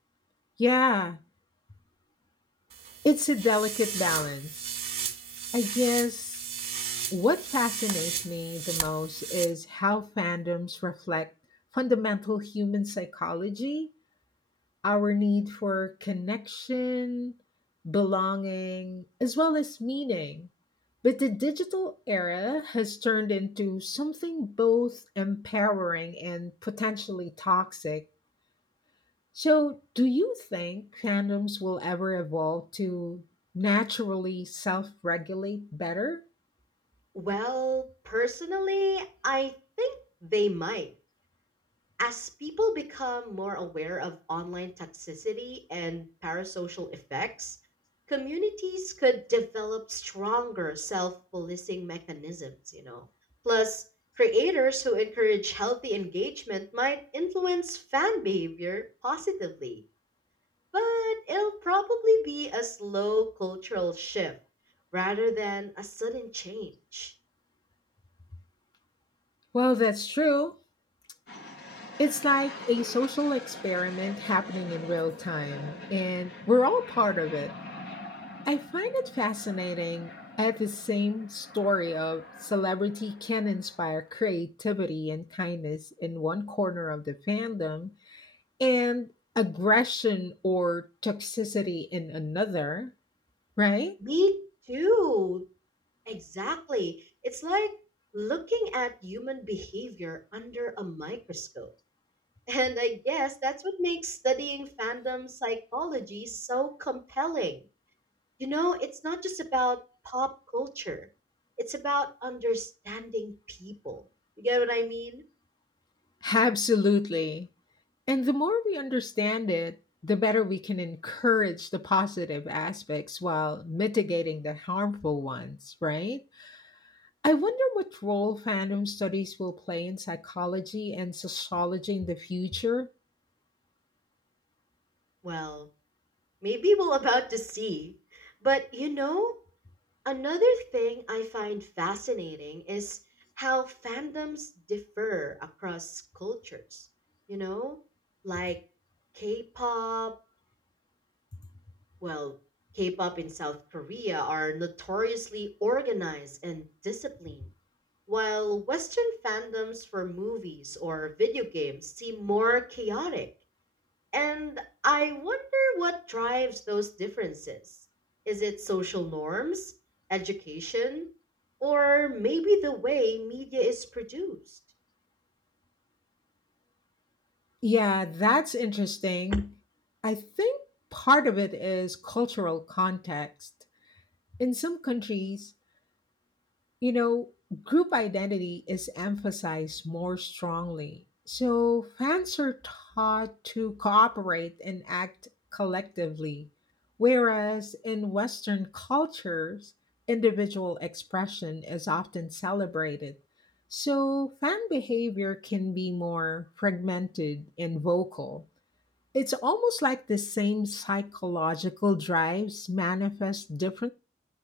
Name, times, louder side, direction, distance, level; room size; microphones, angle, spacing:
voice 1, 0.6-1.2 3.0-4.5 5.5-6.4 7.1-11.3 11.7-13.9 14.8-17.3 17.8-20.5 21.0-28.0 29.4-33.2 33.5-36.2 69.5-70.5 72.0-77.5 78.5-80.1 80.4-88.3 88.6-89.1 89.4-92.9 93.6-93.9 116.2-117.5 118.1-119.8 120.0-126.6 127.2-132.9 177.6-179.5 180.0-180.6 180.9-183.3 184.4-185.5 186.8-191.0 191.3-195.1 195.5-196.5 197.0-199.7 200.1-203.1 203.7-208.4 209.1-213.9, left 2 dB, 25° left, 0.5 m, -28 dB
sound 1, 2.7-9.4, right 8 dB, 35° right, 1.5 m, -35 dB
voice 2, 37.1-40.9 42.0-47.5 48.1-53.0 53.4-53.8 54.2-59.8 60.7-64.3 64.9-67.1 94.0-95.4 96.1-97.8 98.1-101.7 102.5-107.6 108.4-109.8 110.0-111.1 111.6-114.0 114.4-115.2 135.2-135.7 136.4-139.4 140.0-143.0 143.4-146.9 147.3-147.8 148.2-148.6 149.1-150.1 152.0-152.3 152.7-157.5 158.1-163.3 164.1-167.6 168.3-169.7 170.1-171.1 171.6-174.6, equal, 15° right, 1.4 m, -30 dB
sound 2, 71.3-84.4, left 2 dB, 70° left, 1.7 m, -44 dB
10.0 x 3.4 x 5.9 m
head